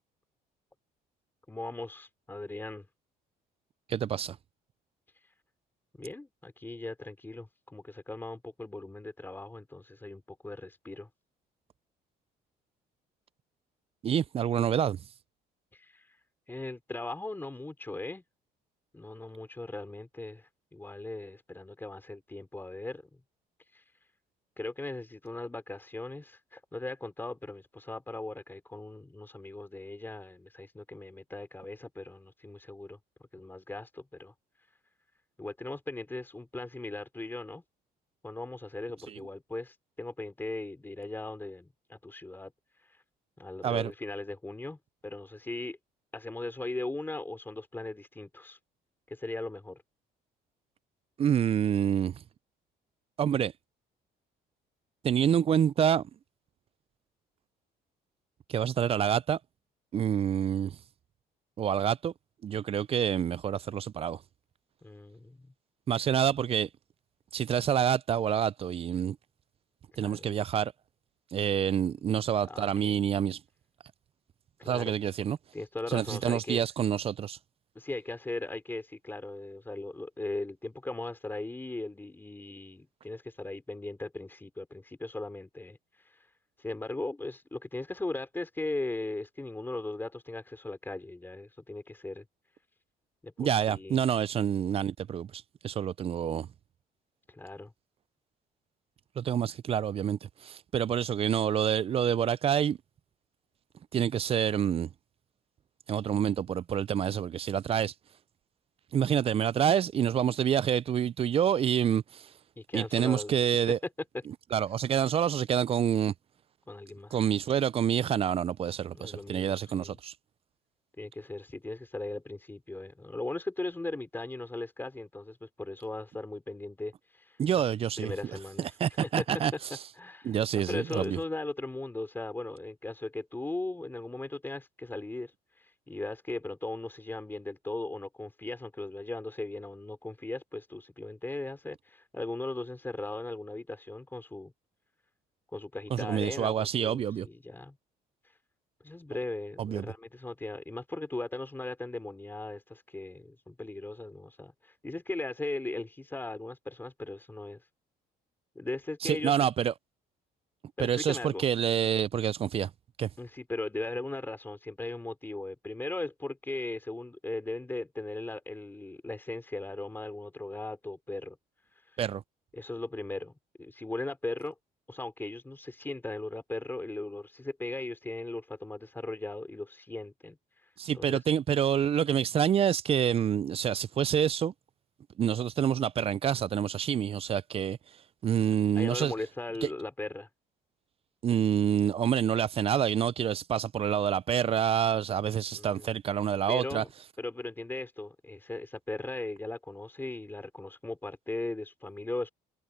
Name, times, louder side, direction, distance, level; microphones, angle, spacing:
voice 1, 1.5-2.9 6.0-11.1 15.7-16.2 16.5-18.2 18.9-23.0 23.7-23.8 24.6-33.0 33.3-34.3 35.4-37.6 38.2-42.5 42.8-43.0 43.4-45.8 46.1-48.6 49.1-49.8 64.8-65.5 70.0-70.3 72.5-73.0 74.6-74.9 75.5-76.6 77.8-86.3 86.6-92.2 93.2-94.0 97.3-97.7 112.6-113.4 113.7-113.8 116.7-117.2 118.9-119.9 121.0-127.7 128.0-128.8 129.0-129.2 130.0-144.5 145.5-147.8 148.8-157.6 158.6-159.4 160.8-161.4 163.2-171.4 171.8-172.0 172.5-174.6 174.9-180.4 180.6-181.2 188.7-190.3 195.5-195.9 196.5-196.9 197.2-202.3, left 2 dB, 10° left, 3.4 m, -38 dB
voice 2, 3.9-4.4 14.0-15.0 39.1-39.2 43.6-43.9 51.2-52.2 53.2-53.5 55.0-56.0 58.5-59.4 59.9-60.8 61.6-62.1 62.4-64.2 65.9-66.7 67.3-69.2 70.0-70.7 71.3-73.4 74.7-75.4 75.9-77.4 93.4-95.3 95.6-96.5 99.2-102.8 103.9-104.9 105.9-107.9 108.9-112.2 112.7-113.8 114.5-116.1 117.1-120.1 127.4-128.1 128.6-129.5 130.2-131.2 145.9-147.3 149.6-149.8 159.0-159.7 160.8-162.7 163.0-163.1 172.0-172.2 180.8-184.5 185.2-187.8 188.2-189.1 191.2-196.8, right 9 dB, 35° right, 0.4 m, -27 dB
cardioid pair, 110°, 17 cm